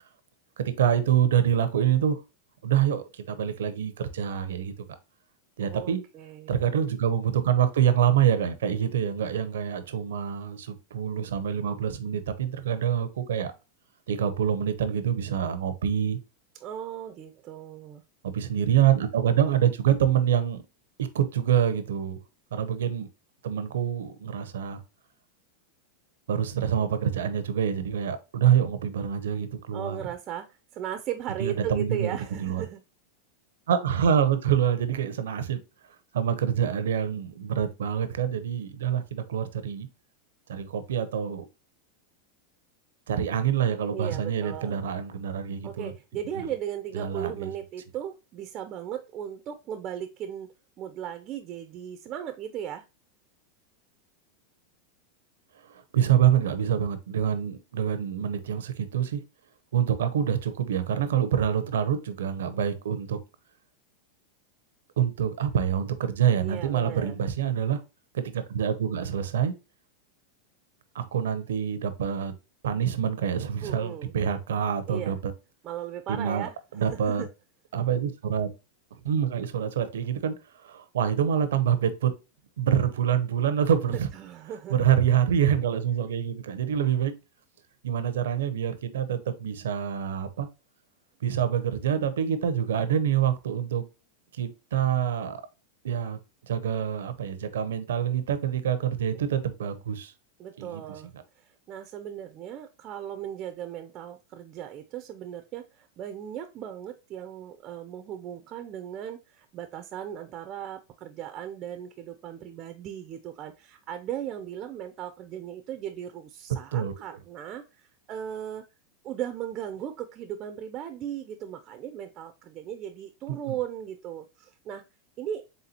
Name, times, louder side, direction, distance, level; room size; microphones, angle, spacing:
voice 1, 0.6-2.2 2.6-4.7 5.6-6.0 6.5-13.5 14.1-16.2 18.2-20.6 21.1-22.2 22.5-23.1 23.4-24.8 26.3-30.0 31.4-32.1 32.4-32.6 33.7-35.6 36.1-39.9 40.5-41.4 43.1-45.9 46.9-47.5 55.7-59.2 59.7-63.2 65.0-67.8 68.1-69.5 70.9-72.3 72.6-75.3 76.1-76.5 76.7-77.2 77.7-78.5 79.0-80.3 80.6-82.1 82.6-84.1 84.7-87.1 87.8-90.5 91.2-93.9 94.4-95.4 95.8-96.2 96.5-100.1 100.6-100.8 116.7-116.9 123.5-123.6, right 9 dB, 90° right, 0.6 m, -26 dB
voice 2, 5.6-6.6 16.6-18.0 29.7-32.8 43.9-44.9 45.6-52.8 66.4-67.2 73.6-74.1 74.9-75.2 75.6-76.5 76.9-77.3 83.9-84.8 100.4-118.6 119.0-124.8 125.2-125.4, right 10 dB, 35° right, 0.4 m, -37 dB
4.0 x 3.7 x 2.8 m
supercardioid pair, 130°, 0 cm